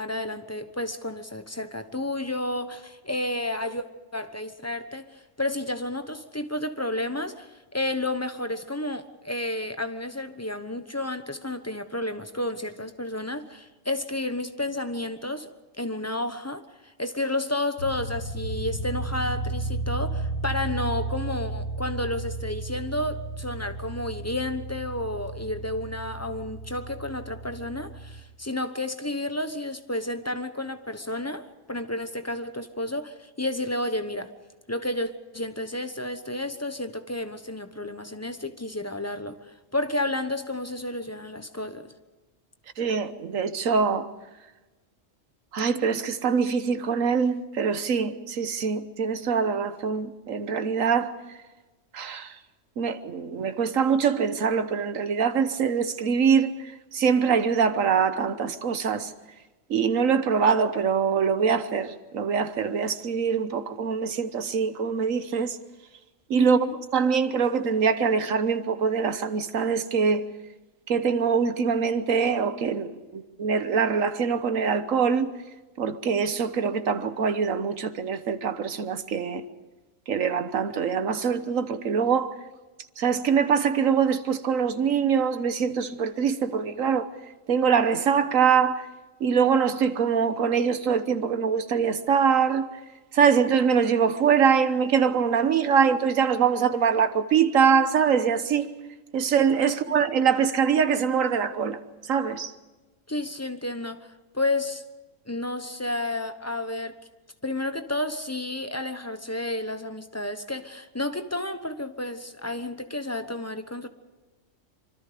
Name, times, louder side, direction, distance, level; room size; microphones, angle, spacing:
voice 1, 0.0-3.8 4.1-15.5 15.8-16.6 17.0-34.3 34.7-39.4 39.7-41.9 66.4-66.8 99.6-99.7 103.1-104.8 105.3-107.0 107.4-113.9, left 1 dB, 15° left, 1.0 m, -31 dB
sound 1, 17.8-28.2, right 2 dB, 85° left, 2.0 m, -33 dB
voice 2, 42.8-44.1 45.5-51.2 51.9-52.3 52.8-56.5 56.9-59.1 59.7-65.6 66.3-66.6 66.9-70.2 70.9-75.3 75.8-79.4 80.1-82.3 83.0-87.1 87.5-88.9 89.2-92.7 93.1-98.7 99.1-101.8 102.1-102.5, right 6 dB, 85° right, 1.5 m, -23 dB
25.5 x 24.5 x 5.1 m
omnidirectional pair, 1.3 m